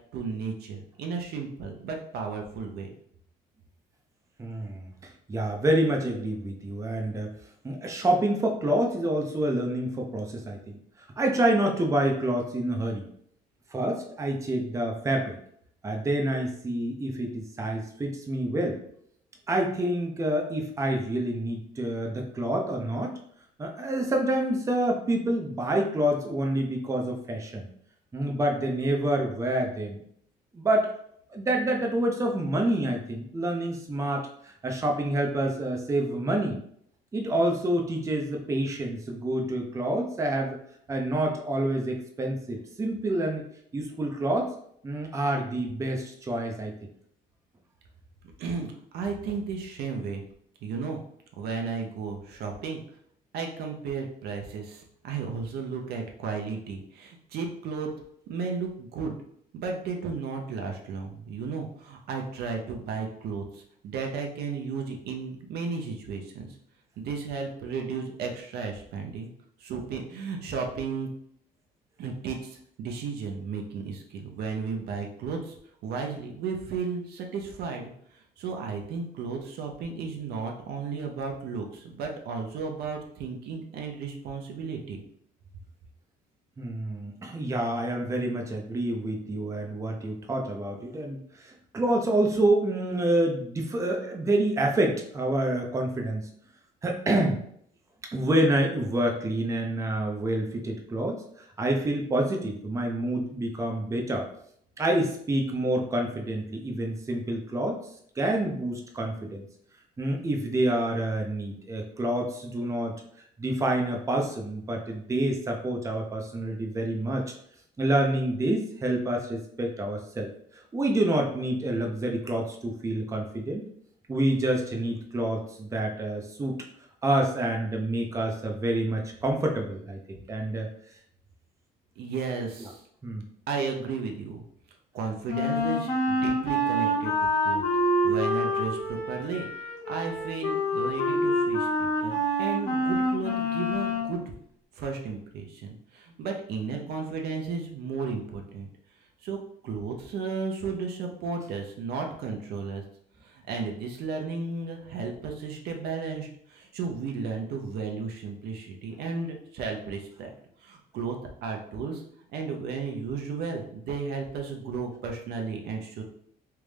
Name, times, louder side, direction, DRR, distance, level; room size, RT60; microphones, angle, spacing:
voice 1, 0.1-2.9 48.4-50.2 50.6-51.0 51.4-52.8 53.3-57.9 58.3-59.2 59.5-66.5 67.0-69.3 69.6-71.1 72.0-75.6 75.8-77.9 78.4-85.0 132.0-132.8 133.5-134.4 134.9-137.1 137.4-137.6 138.0-139.5 139.9-144.3 144.8-148.7 149.2-149.4 149.6-152.8 153.2-160.3 160.6-162.0 162.3-166.0, right 5 dB, 70° right, 2 dB, 0.7 m, -34 dB
voice 2, 4.4-4.9 5.3-7.3 7.6-13.1 13.7-15.4 15.8-18.8 19.5-23.1 23.6-27.7 28.1-30.0 30.5-30.9 31.3-36.6 37.1-40.6 40.9-43.4 43.7-44.5 44.8-46.7 86.6-96.3 96.8-97.4 98.1-104.3 104.8-107.8 108.2-109.5 110.0-112.9 113.4-117.3 117.8-123.6 124.1-126.6 127.0-130.7 132.6-132.7 133.0-133.3, right 1 dB, 20° right, 2 dB, 0.6 m, -27 dB
Wind instrument woodwind instrument, 135.3-144.1, equal, 60° left, 1.5 m, -26 dB
3.3 x 2.6 x 3.3 m, 0.67 s
cardioid pair, 110°, 17 cm